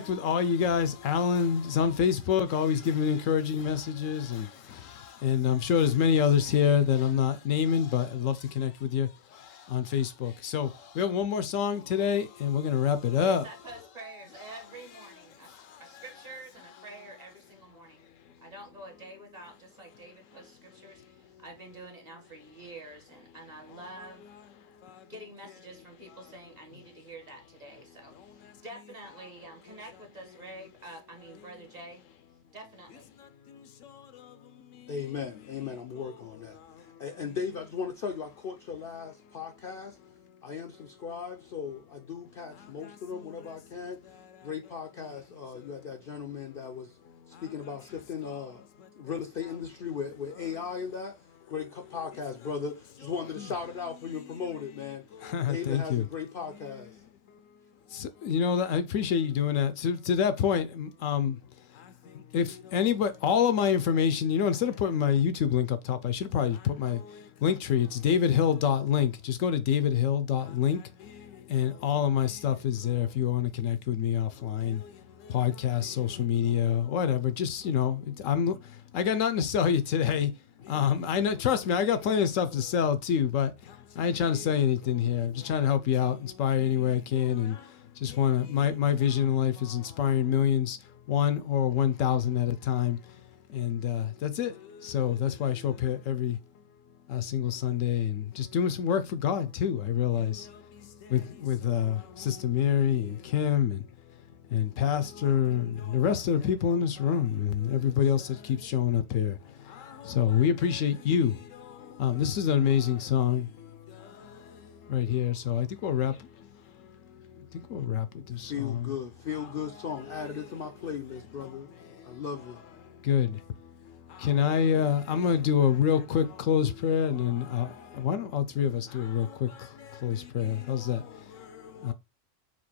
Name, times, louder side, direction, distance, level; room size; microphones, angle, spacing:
voice 1, 0.0-4.4 5.2-9.1 9.7-10.7 11.0-13.4 55.3-56.0 58.2-61.3 62.3-62.4 62.7-67.0 67.4-69.1 69.4-70.8 71.5-74.8 75.3-78.0 78.2-78.5 78.9-80.3 80.7-83.5 84.0-87.5 88.0-90.8 91.1-93.0 93.6-94.5 94.9-96.3 97.1-98.1 98.5-100.3 101.1-102.0 102.3-103.8 104.5-105.7 105.9-108.2 108.7-109.3 110.1-111.3 112.0-113.4 114.9-116.1 117.7-118.0 123.1-123.3 124.2-127.7 128.0-129.5 130.0-131.0 131.9-132.0, left 8 dB, 75° left, 1.0 m, -26 dB
voice 2, 13.2-18.0 18.4-24.3 25.1-28.2 28.6-32.0 32.5-33.1, right 2 dB, 35° right, 1.1 m, -47 dB
voice 3, 34.9-36.6 37.0-40.0 40.4-44.0 44.4-47.0 47.3-48.6 49.0-51.2 51.5-55.1 55.5-57.0 118.3-121.7 122.0-122.6, left 6 dB, 60° left, 0.6 m, -37 dB
4.5 x 2.5 x 4.2 m
omnidirectional pair, 1.4 m